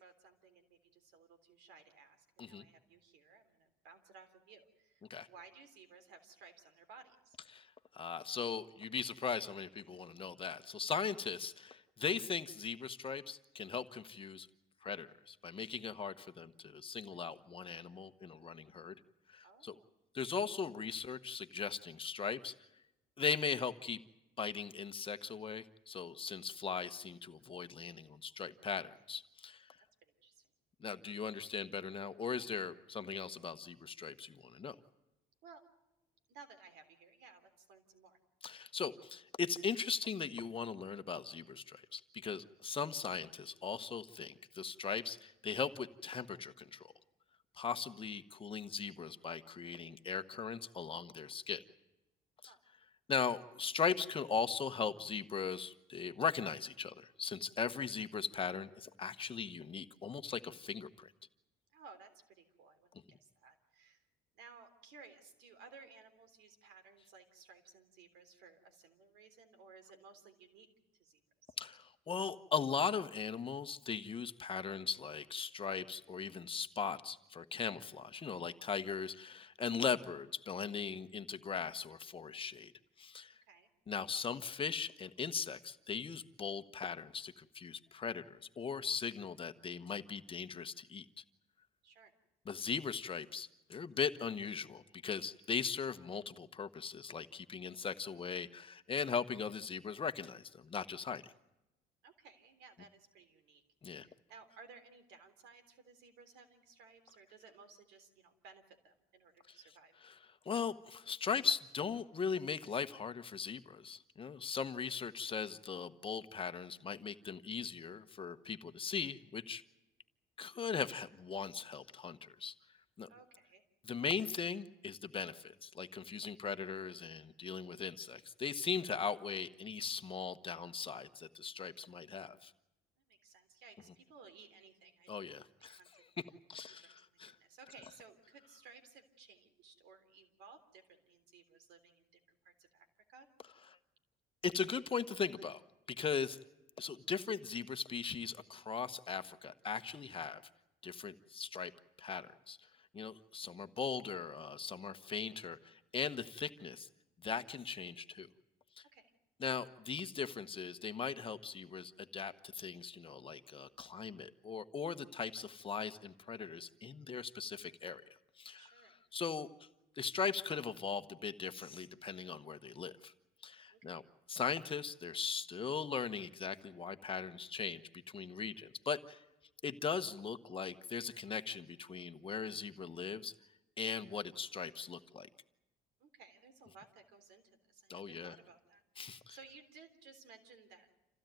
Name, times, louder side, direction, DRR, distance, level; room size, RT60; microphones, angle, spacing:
voice 1, 0.0-7.4 19.4-19.9 26.4-26.7 30.0-30.5 35.4-35.6 36.3-38.2 52.5-52.6 61.7-64.0 64.3-70.7 70.9-71.6 83.4-83.7 91.8-92.1 102.0-109.9 123.1-123.6 133.0-135.1 135.6-136.0 136.7-143.3 158.9-159.1 168.6-169.0 173.7-174.0 186.0-190.9, right 5 dB, 85° right, 9 dB, 3.6 m, -59 dB
voice 2, 7.5-14.5 14.8-18.9 19.3-19.7 20.1-22.5 23.2-24.0 24.4-29.8 30.8-34.7 38.4-46.9 47.5-51.6 53.1-61.1 71.6-82.7 83.0-83.4 83.9-91.2 92.5-101.2 103.8-104.1 110.0-110.1 110.4-119.6 120.4-122.5 123.0-123.1 123.9-132.5 135.1-135.8 136.5-137.3 144.4-145.6 145.9-146.4 146.8-150.4 150.8-151.7 152.0-152.6 152.9-156.9 157.2-158.3 158.8-158.9 159.4-168.0 168.4-168.7 169.1-169.5 170.0-173.1 173.4-174.0 174.3-177.8 178.1-179.2 179.6-183.3 183.8-185.3 187.9-188.3 189.0-189.4, left 6 dB, 30° left, 11 dB, 1.1 m, -39 dB
27.5 x 16.0 x 9.2 m, 0.94 s
cardioid pair, 110°, 17 cm